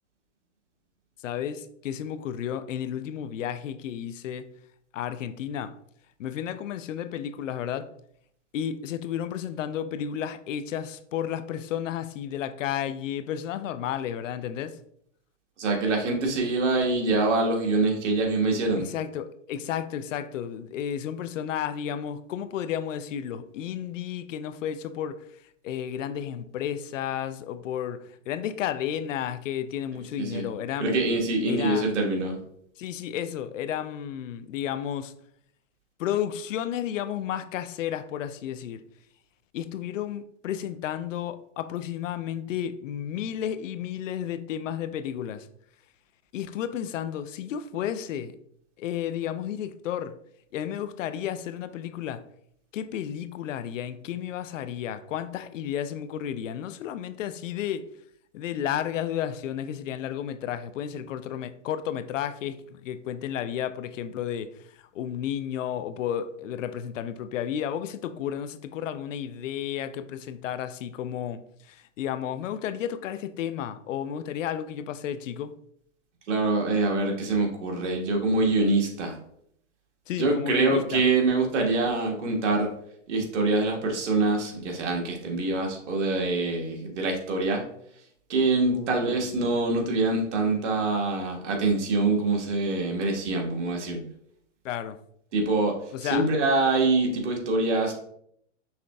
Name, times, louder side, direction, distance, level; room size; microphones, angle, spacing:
voice 1, 1.2-4.5 4.9-5.7 6.2-7.9 8.5-14.8 18.8-25.2 25.6-31.0 31.5-31.9 32.8-35.1 36.0-38.8 39.5-45.5 46.3-48.4 48.8-50.2 50.5-52.2 52.7-57.9 58.3-64.5 64.9-71.4 71.7-75.6 80.1-81.0 88.7-89.3 94.6-95.0 95.9-96.3, left 9 dB, 80° left, 0.5 m, -32 dB
voice 2, 15.6-18.9 29.9-30.5 30.8-32.4 76.3-79.2 80.2-82.7 83.1-87.6 88.3-94.0 95.3-95.7 96.0-97.9, right 3 dB, 65° right, 1.4 m, -25 dB
5.6 x 3.6 x 2.2 m
hypercardioid pair, 140°, 37 cm